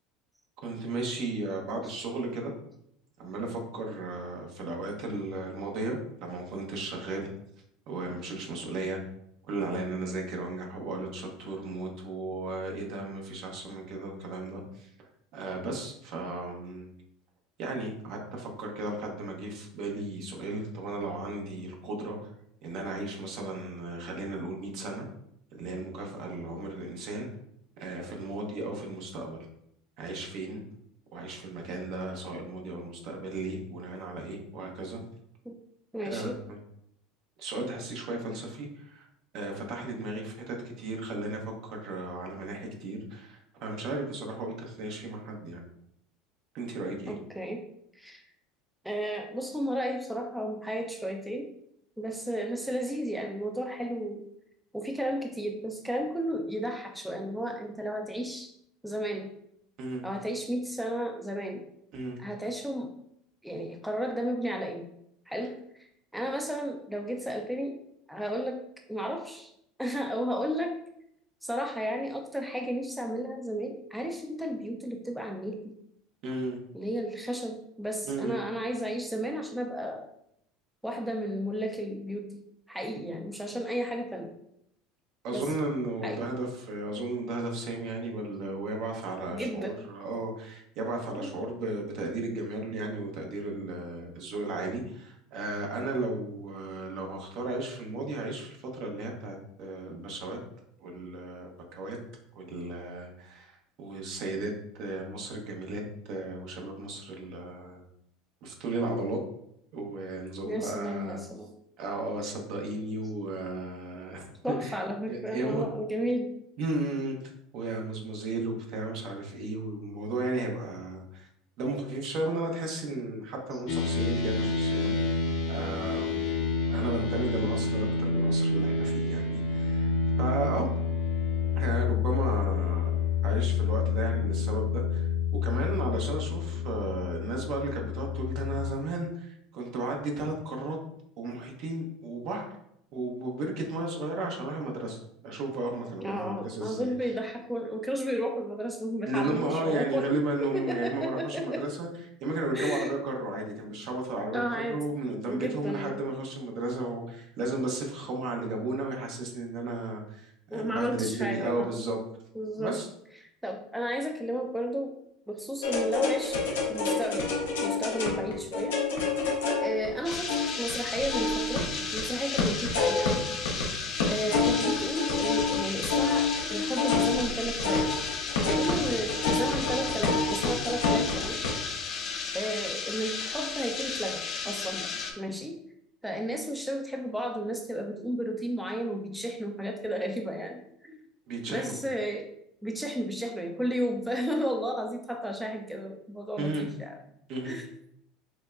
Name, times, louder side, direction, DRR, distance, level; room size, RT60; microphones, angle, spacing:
voice 1, 0.6-2.5 3.2-7.3 7.9-9.0 9.5-14.9 15.3-16.9 17.6-22.2 22.6-25.1 25.5-27.3 27.8-29.4 30.0-30.6 31.1-35.0 36.0-36.6 37.4-39.1 39.3-45.7 46.5-47.1 59.8-60.0 61.9-62.2 76.2-76.6 78.0-78.4 85.2-100.4 100.8-102.0 102.3-107.8 108.4-109.2 109.7-111.2 111.8-114.8 115.1-115.6 116.6-117.2 117.5-121.3 121.6-125.1 125.5-130.7 131.5-132.9 133.2-135.1 135.3-140.8 141.2-142.5 142.9-145.0 145.2-147.1 149.0-151.9 152.2-162.0 162.6-162.9 178.7-178.9 191.3-191.8 196.4-196.7 197.3-197.6, right 2 dB, 60° right, 1 dB, 1.0 m, -34 dB
voice 2, 35.9-36.4 47.1-47.7 47.9-48.2 48.8-51.5 52.0-54.2 54.7-58.5 58.8-59.3 60.0-61.6 62.2-62.9 63.4-64.9 65.3-65.5 65.8-65.9 66.1-67.8 68.1-68.6 68.9-69.5 69.8-70.8 71.4-75.7 76.7-80.1 80.8-82.4 82.7-84.3 85.3-85.4 86.0-86.2 89.3-89.8 91.2-91.3 110.4-111.5 114.4-116.3 146.0-151.6 152.5-152.9 154.3-154.8 155.2-156.0 160.5-161.8 162.4-162.8 163.4-165.0 165.3-166.4 166.7-168.8 169.6-173.3 174.1-178.0 178.4-181.4 182.3-184.9 185.2-185.6 186.0-191.0 191.5-192.3 192.6-196.9 197.4-197.6, equal, 5° right, 3 dB, 0.5 m, -33 dB
sound 1, 123.7-138.7, left 5 dB, 70° left, 1.1 m, -28 dB
sound 2, 165.6-172.0 172.4-173.7 174.0-181.5, left 4 dB, 85° left, 0.8 m, -28 dB
sound 3, 170.0-185.1, left 5 dB, 50° left, 0.7 m, -34 dB
6.2 x 2.2 x 2.5 m, 0.74 s
hypercardioid pair, 80°, 0 cm